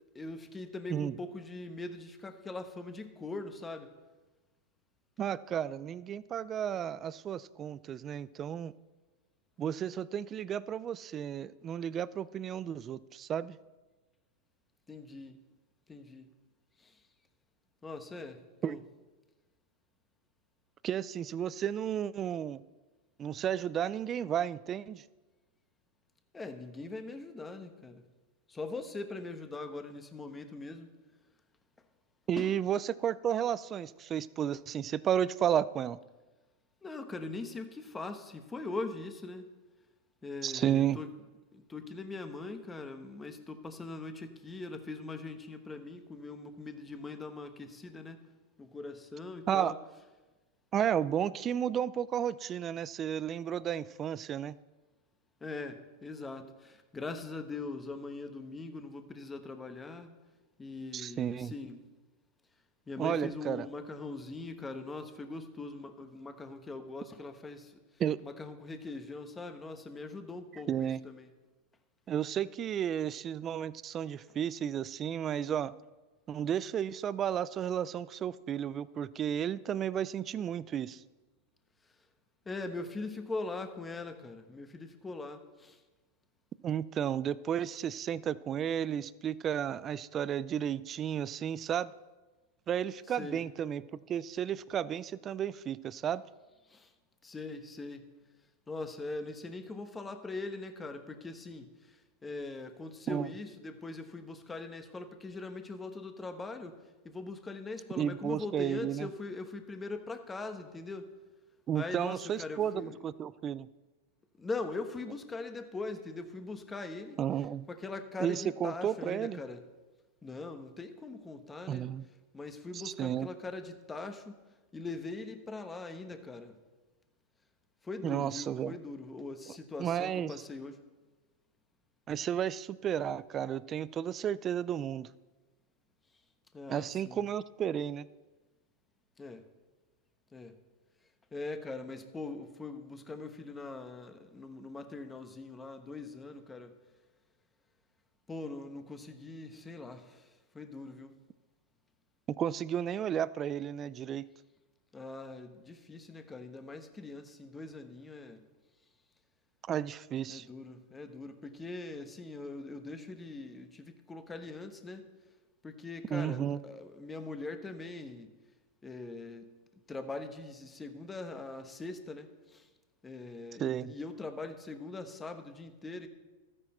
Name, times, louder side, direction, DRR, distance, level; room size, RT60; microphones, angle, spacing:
voice 1, 0.1-3.9 14.9-15.4 15.9-16.3 16.8-16.9 17.8-18.8 26.3-28.0 28.5-30.9 32.4-32.5 36.8-39.5 40.2-41.1 41.5-48.3 48.6-49.8 55.4-60.2 60.6-61.8 62.9-67.7 68.2-71.3 82.5-85.8 93.1-93.4 96.7-96.9 97.2-98.1 98.7-101.7 102.2-111.1 111.7-113.0 114.4-117.2 117.7-119.6 120.2-121.9 122.3-124.4 124.7-126.5 127.8-130.8 136.5-137.2 139.2-139.4 140.3-140.5 141.3-146.7 148.3-150.2 150.5-151.2 154.9-158.4 160.3-165.1 165.6-168.3 168.8-169.5 169.9-172.6 173.0-176.1, left 3 dB, 15° left, 7 dB, 1.1 m, -42 dB
voice 2, 5.2-8.7 9.6-13.6 18.6-18.8 20.8-22.6 23.2-25.0 32.3-36.0 40.4-41.0 49.5-49.7 50.7-54.6 60.9-61.5 63.0-63.7 68.0-68.2 70.7-71.0 72.1-75.7 76.3-81.0 86.6-91.9 92.7-96.2 103.1-103.3 108.0-109.1 111.7-113.7 117.2-117.7 118.2-119.4 121.7-122.1 122.7-123.3 128.0-128.8 129.8-130.3 132.1-135.1 136.7-138.1 152.4-154.2 159.7-160.4 166.1-166.6 173.6-173.9, right 9 dB, 30° right, 18 dB, 0.4 m, -33 dB
13.0 x 9.9 x 4.4 m, 1.2 s
hypercardioid pair, 120°, 0 cm